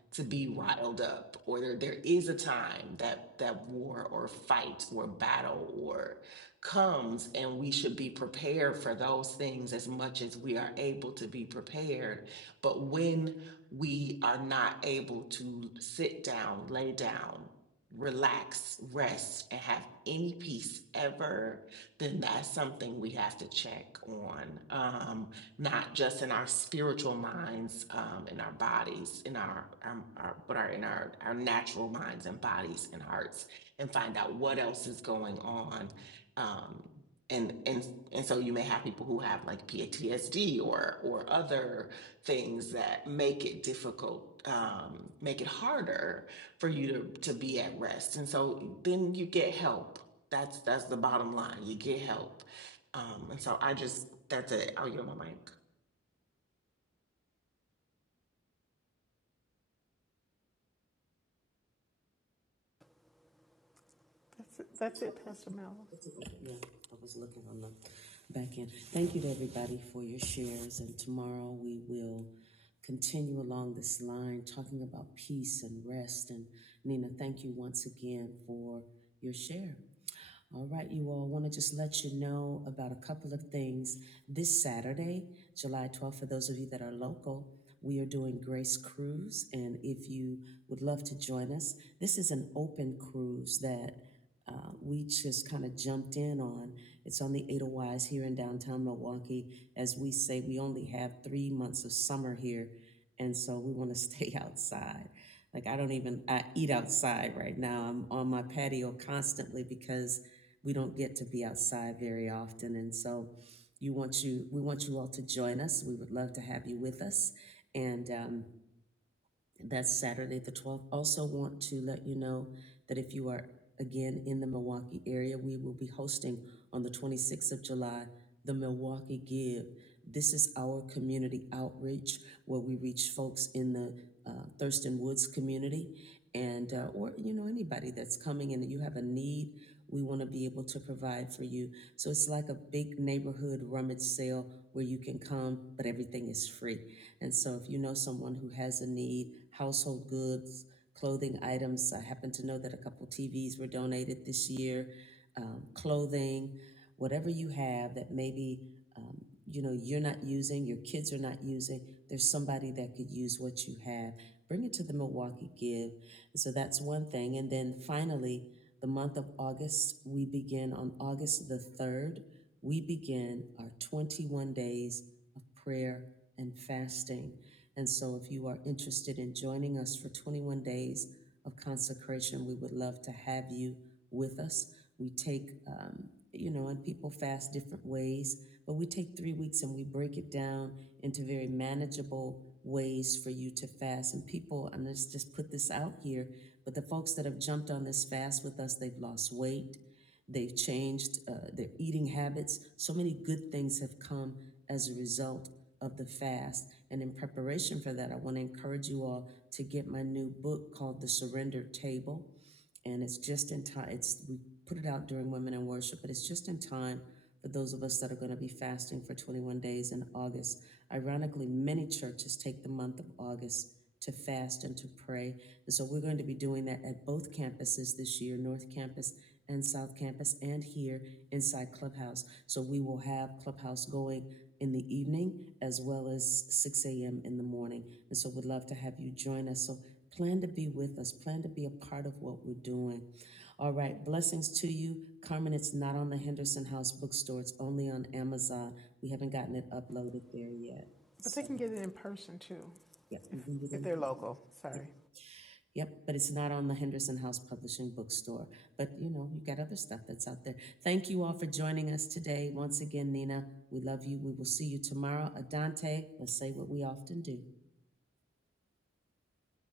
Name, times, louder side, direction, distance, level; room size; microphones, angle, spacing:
voice 1, 0.1-17.5 17.9-36.8 37.3-50.0 50.3-54.0 54.3-55.4, right 3 dB, 55° right, 1.9 m, -35 dB
voice 2, 64.3-65.9 251.2-252.8 253.3-253.5 253.7-254.9, equal, ahead, 0.9 m, -42 dB
voice 3, 66.0-72.3 72.8-78.8 79.2-79.8 80.1-85.2 85.6-87.4 87.8-93.9 94.5-102.7 103.2-118.4 119.6-123.4 123.8-126.4 126.7-128.1 128.4-133.9 134.2-144.5 144.7-150.6 150.9-158.6 158.9-161.8 162.1-168.4 168.8-172.2 172.6-175.0 175.7-176.0 176.4-181.0 181.4-183.8 184.1-186.1 186.3-188.3 188.7-190.7 191.0-192.4 192.6-199.6 200.3-204.4 204.7-205.4 205.8-209.2 209.5-217.0 217.4-223.6 224.0-235.3 235.6-239.8 240.1-250.8 251.2-251.4 253.1-253.9 255.2-267.4, right 2 dB, 30° right, 1.5 m, -37 dB
21.0 x 18.0 x 9.7 m
head